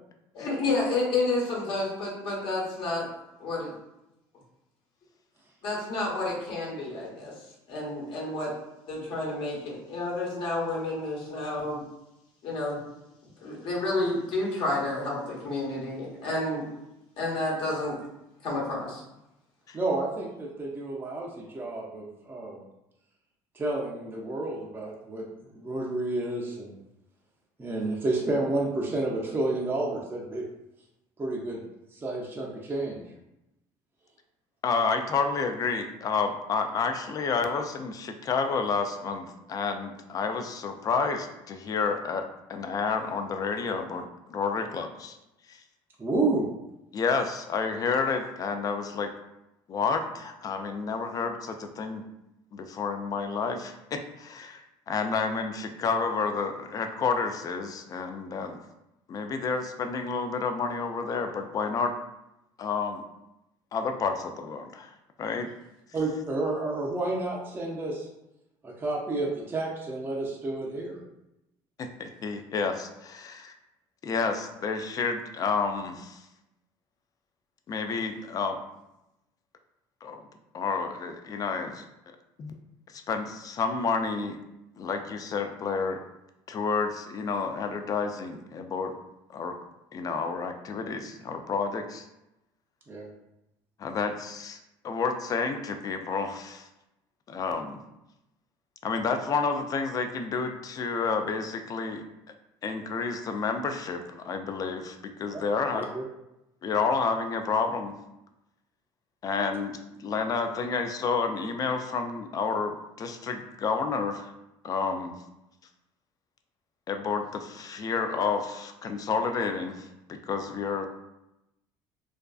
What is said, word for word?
Yeah, it, it is sometimes, but, but that's not what it, that's not what it can be, I guess, and, and what they're trying to make it. You know, there's now women, there's now, you know, they really do try to help the community, and, and that doesn't come across. No, I think that they do a lousy job of um, telling the world about what Rotary is, and, and if they spend one percent of a trillion dollars, that'd be a pretty good sized chunk of change. Uh, I totally agree. Uh, I, actually, I was in Chicago last month, and I was surprised to hear uh, an ad on the radio about Rotary clubs. Woo! Yes, I heard it, and I was like, what? I mean, never heard such a thing before in my life. And I'm in Chicago where the headquarters is, and uh, maybe they're spending a little bit of money over there, but why not um, other parts of the world, right? Or, or, or why not send us a copy of the text and let us do it here? Yes. Yes, they should um, maybe, uh, or, you know, spend some money, like you said, Blair, towards, you know, advertising about our, you know, our activities, our projects. Yeah. Uh, that's worth saying to people. Um, I mean, that's one of the things they can do to uh, basically increase the membership, I believe, because they are, we're all having a problem. And Lena, I think I saw an email from our district governor um, about the fear of consolidating because we are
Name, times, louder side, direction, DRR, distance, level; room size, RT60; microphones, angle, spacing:
voice 1, 0.3-3.1 3.4-3.7 5.6-7.3 7.7-8.5 8.9-11.8 12.4-12.8 13.4-16.7 17.2-18.0 18.4-19.0, left 2 dB, 60° left, -4 dB, 1.0 m, -30 dB
voice 2, 19.7-22.6 23.5-26.7 27.6-30.5 31.2-31.6 31.9-33.0 46.0-46.4 65.9-68.1 68.6-71.0 92.9-93.1 105.3-105.4 105.7-106.0, right 2 dB, 20° right, -3 dB, 0.5 m, -30 dB
voice 3, 34.6-42.2 42.5-45.2 45.5-45.6 46.9-49.1 49.7-52.0 52.5-54.6 54.9-58.6 59.1-61.9 62.6-63.0 63.7-64.9 65.2-65.5 71.8-73.5 74.0-76.3 77.7-78.6 80.0-80.3 80.5-82.5 82.9-84.4 84.8-86.0 86.5-88.9 89.3-89.5 89.9-92.1 93.8-94.6 94.8-96.7 97.3-97.8 98.8-102.0 102.6-105.9 106.6-108.0 109.2-114.3 114.6-115.2 116.9-120.9, left 5 dB, 40° left, 7 dB, 0.3 m, -30 dB
2.4 x 2.2 x 2.3 m, 0.90 s
supercardioid pair, 90°, 10 cm